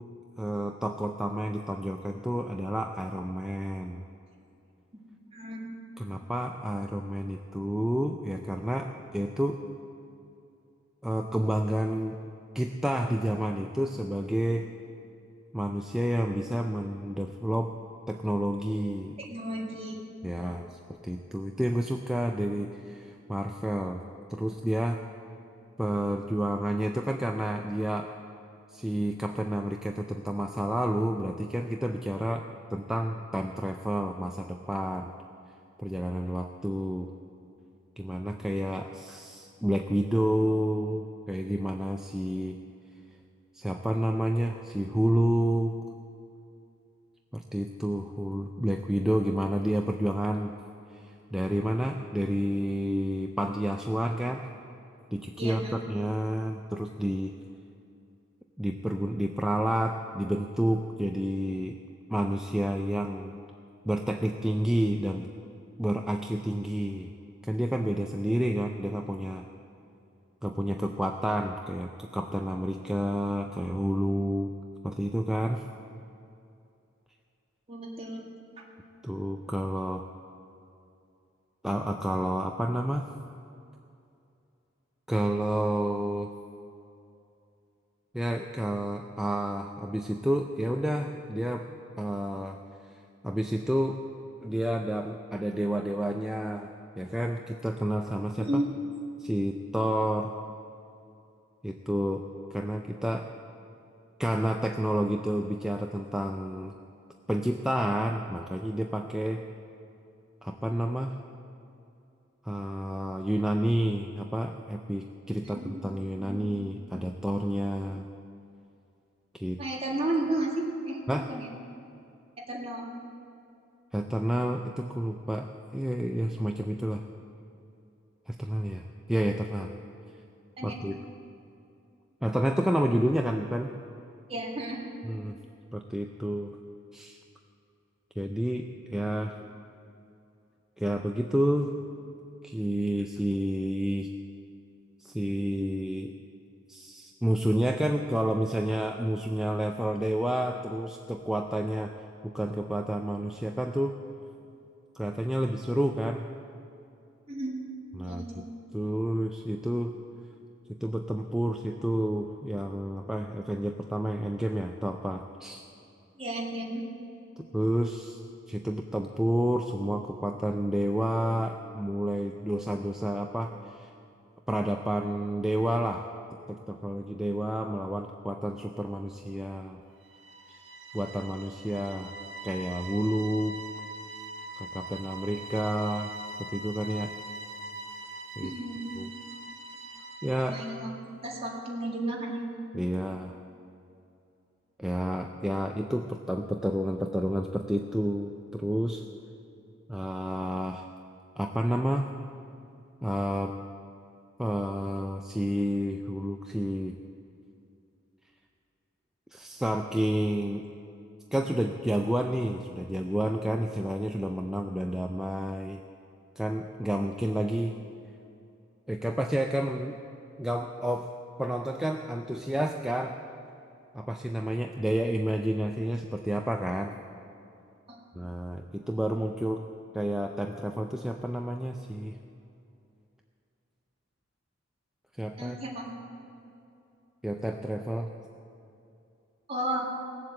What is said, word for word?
eee, tokoh utama yang ditonjolkan tuh adalah Iron Man. Kenapa Iron Man itu? Ya karena dia itu eee, kebanggaan kita di zaman itu sebagai manusia yang bisa mendevelop teknologi. Teknologi. Ya, seperti itu. Itu yang gue suka dari Marvel. Terus dia perjuangannya itu kan karena dia si Captain America itu tentang masa lalu, berarti kan kita bicara tentang time travel, masa depan, perjalanan waktu. Gimana kayak Black Widow, kayak gimana si siapa namanya si Hulk, seperti itu. Black Widow gimana dia perjuangan dari mana, dari panti asuhan kan, dicuci otaknya, terus di dipergun diperalat, dibentuk jadi manusia yang berteknik tinggi dan ber-I Q tinggi. Kan dia kan beda sendiri kan, dia nggak punya nggak punya kekuatan kayak ke Captain America, kayak Hulk, seperti itu kan. Betul. Tuh kalau kalau apa nama kalau ya kalau uh, habis itu ya udah dia uh, habis itu dia ada ada dewa-dewanya ya kan, kita kenal sama siapa hmm. si Thor itu, karena kita karena teknologi itu bicara tentang penciptaan, makanya dia pakai apa nama uh, Yunani, apa epic cerita tentang Yunani, ada Thor-nya gitu. Nah, Eternal juga nggak sih? Eh, Hah? Eternal. Eternal itu aku lupa, ya, ya semacam itulah. Eternal ya, ya Eternal. Waktu itu. Eternal itu kan nama judulnya kan, bukan? Iya. Hmm, seperti itu. Jadi ya, ya begitu. Si si si musuhnya kan, kalau misalnya musuhnya level dewa, terus kekuatannya bukan kekuatan manusia kan tuh kelihatannya lebih seru kan. Nah terus itu itu bertempur situ yang apa Avenger pertama yang Endgame ya atau apa? Ya Endgame. Terus situ bertempur semua kekuatan dewa, mulai dosa-dosa apa peradaban dewa lah, teknologi dewa melawan kekuatan super manusia, buatan manusia kayak Hulk, Captain America, seperti itu kan ya. Gitu. Ya. Tes waktunya juga kan ya. Iya. Ya, ya itu pertarungan-pertarungan seperti itu. Terus uh, apa nama uh, uh, si Hulk si saking kan sudah jagoan nih, sudah jagoan kan istilahnya, sudah menang, udah damai kan, nggak mungkin lagi eh kan pasti akan nggak oh, penonton kan antusias kan, apa sih namanya, daya imajinasinya seperti apa kan. Nah itu baru muncul kayak time travel itu siapa namanya sih, siapa ya time travel oh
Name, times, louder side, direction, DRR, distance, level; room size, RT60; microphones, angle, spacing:
voice 1, 0.4-4.0 6.0-9.6 11.0-12.2 12.5-14.7 15.5-17.7 18.1-19.2 20.2-24.0 24.3-25.0 25.8-28.1 28.7-35.1 35.8-37.1 38.0-42.6 43.5-45.8 47.3-50.5 50.9-54.5 55.1-57.3 58.6-61.8 62.1-63.4 63.8-65.3 65.8-67.1 67.4-69.5 70.4-74.5 74.8-75.6 79.0-80.1 81.6-83.1 85.1-86.3 88.1-91.7 92.0-92.6 93.2-94.0 94.4-98.6 99.2-100.3 101.6-102.2 102.5-103.3 104.2-106.7 107.3-109.4 110.4-111.2 112.4-118.1 119.3-119.6 121.1-121.3 123.9-127.0 128.3-129.7 130.6-131.0 132.2-133.7 135.0-135.4 135.7-136.6 136.9-137.2 138.2-139.3 140.8-141.7 142.4-144.1 145.0-146.1 146.7-151.9 152.2-154.0 154.9-156.2 158.0-158.4 158.7-159.9 160.7-165.6 167.5-168.2 168.5-173.9 174.5-176.1 176.5-179.8 180.9-182.1 182.4-183.6 184.6-186.1 186.4-187.1 188.4-188.5 189.0-189.1 190.2-190.6 192.7-193.4 194.8-199.0 199.9-200.9 201.4-202.1 203.0-203.6 204.4-207.0 209.3-210.7 211.3-215.8 216.4-217.8 218.9-220.0 220.4-221.1 221.4-223.2 223.9-226.9 228.2-229.6 229.9-232.2 235.2-235.6 237.2-238.1, equal, 5° right, 2 dB, 0.4 m, -30 dB
voice 2, 5.3-5.7 19.2-20.0 20.4-20.6 55.4-55.8 77.7-78.3 78.6-78.7 98.4-98.7 115.5-115.8 116.2-116.7 119.6-121.5 122.5-122.9 130.6-130.8 134.3-134.8 157.3-157.6 158.0-158.5 166.2-166.8 188.4-188.8 190.4-190.9 191.2-192.5 227.9-228.0 235.4-235.9 239.5-239.9, right 1 dB, 30° right, -2 dB, 2.0 m, -33 dB
sound 1, 180.0-190.8, right 2 dB, 65° right, 1.3 m, -42 dB
18.0 x 7.6 x 7.8 m, 2.6 s
head